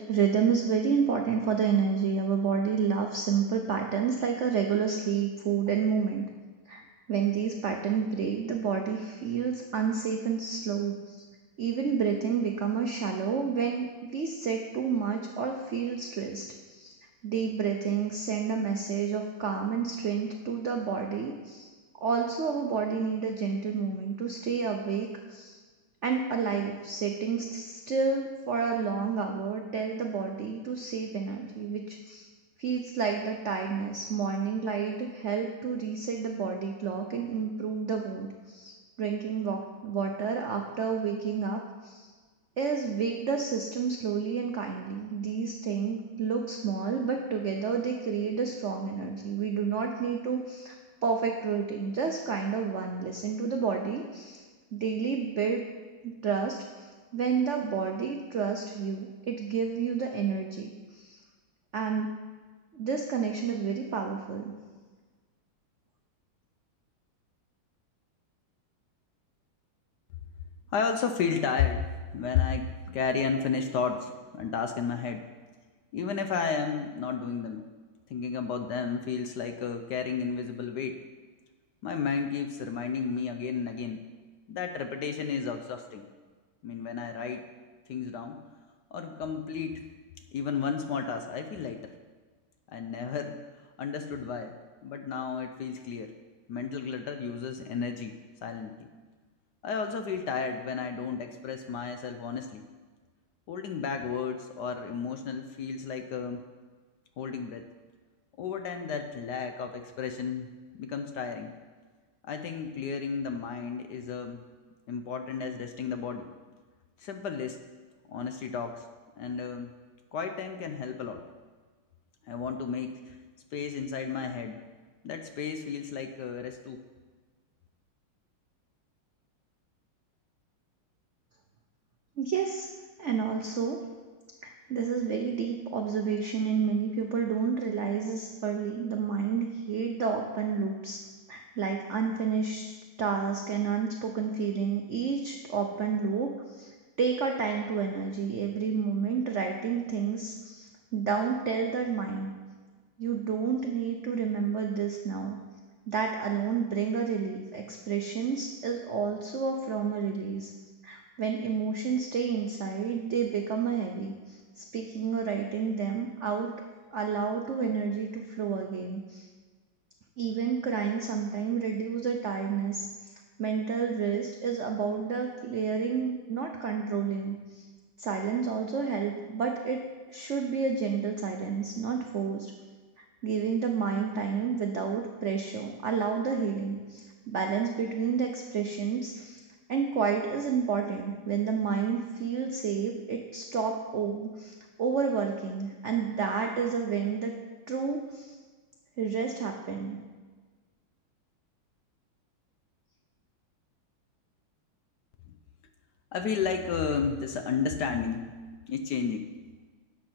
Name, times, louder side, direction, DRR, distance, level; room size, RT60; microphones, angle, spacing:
voice 1, 0.1-6.2 6.7-6.8 7.1-11.2 11.6-17.0 17.2-21.7 22.0-25.6 26.0-32.3 32.6-42.1 42.6-50.7 51.0-54.4 54.7-55.6 56.0-61.2 61.7-62.1 62.7-64.5 132.2-132.7 133.0-133.8 134.4-141.0 141.3-152.3 153.0-155.4 155.9-160.5 160.8-166.5 166.9-169.3 170.2-173.1 173.4-177.6 178.0-179.8 180.1-182.5 183.0-189.4 189.7-197.3 197.7-198.4 199.0-200.0, right 6 dB, 85° right, 3 dB, 0.6 m, -30 dB
voice 2, 70.7-75.2 75.9-77.7 78.1-81.0 81.8-84.0 84.5-86.0 86.6-87.4 87.9-88.4 88.9-89.8 90.3-91.9 92.7-93.4 93.8-94.5 94.8-96.1 96.5-98.9 99.6-102.7 103.5-106.4 107.2-107.7 108.4-110.5 110.8-111.5 112.2-114.4 114.9-116.3 117.0-117.6 118.1-118.8 119.2-119.7 120.1-121.2 122.3-123.2 123.5-124.6 125.0-126.8 206.1-208.3 208.6-209.3, left 6 dB, 70° left, 7 dB, 1.1 m, -32 dB
11.5 x 7.5 x 4.4 m, 1.4 s
omnidirectional pair, 2.2 m